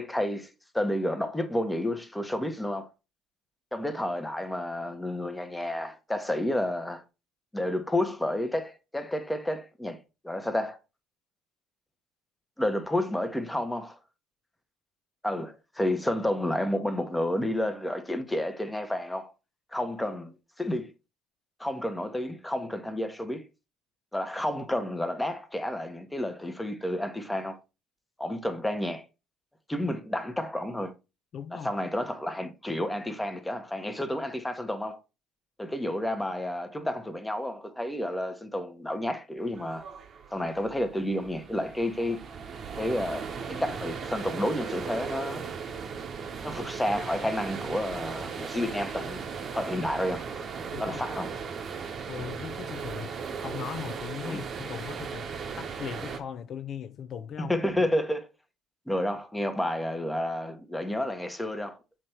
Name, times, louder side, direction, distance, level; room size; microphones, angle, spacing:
voice 1, 0.0-2.9 3.7-7.0 7.5-10.8 12.6-14.0 15.2-19.3 19.7-20.9 21.6-23.4 24.1-27.6 28.2-29.0 29.7-30.9 31.5-35.0 35.6-39.9 40.3-42.2 42.8-45.4 46.4-49.2 49.5-50.2 50.8-51.3 54.2-54.4 57.4-58.3 58.9-61.8, left 1 dB, 10° left, 1.2 m, -30 dB
voice 2, 31.3-31.7 50.7-51.1 52.1-53.1 53.4-57.5, left 8 dB, 50° left, 0.8 m, -39 dB
sound 1, 39.5-56.2, right 6 dB, 45° right, 1.1 m, -37 dB
7.3 x 3.3 x 4.4 m
hypercardioid pair, 65°, 0 cm